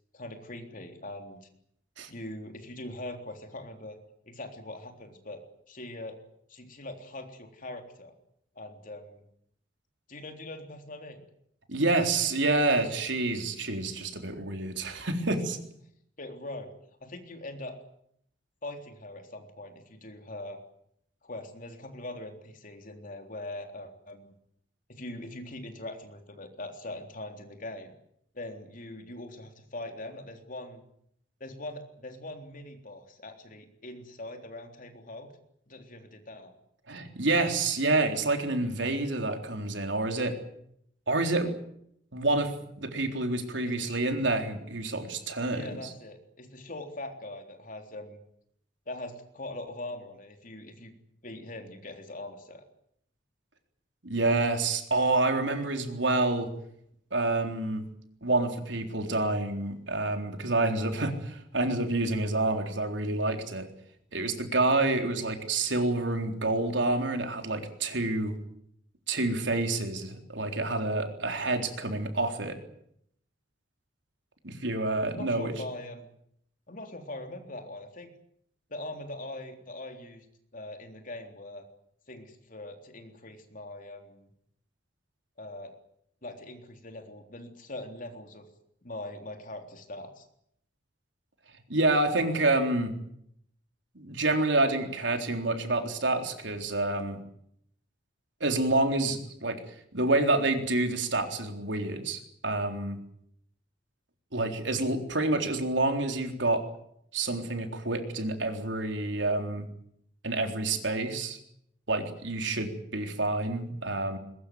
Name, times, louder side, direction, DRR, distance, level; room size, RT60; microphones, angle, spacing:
voice 1, 0.1-1.5 2.1-4.0 4.2-5.4 5.7-6.2 6.5-8.1 8.6-9.2 10.1-11.2 16.2-16.7 17.0-17.8 18.6-20.6 21.2-24.3 24.9-27.9 28.3-30.8 31.4-35.3 35.7-36.5 43.6-44.0 45.5-48.2 48.9-50.9 51.2-52.6 75.1-76.1 76.7-78.1 78.7-80.3 80.5-81.6 82.1-84.3 85.4-85.7 86.2-88.5 88.8-90.3, left 1 dB, 45° left, 5 dB, 3.7 m, -42 dB
voice 2, 11.7-15.6 36.9-40.4 41.1-41.5 42.1-42.5 42.8-45.6 54.0-56.5 57.1-57.9 58.2-63.7 64.1-68.4 69.1-72.6 74.4-75.5 91.7-92.9 94.0-97.2 98.4-99.6 99.9-103.0 104.3-106.6 107.1-109.7 110.2-111.4 111.9-114.2, right 2 dB, 80° right, 5 dB, 3.8 m, -28 dB
22.0 x 21.0 x 9.4 m, 0.72 s
head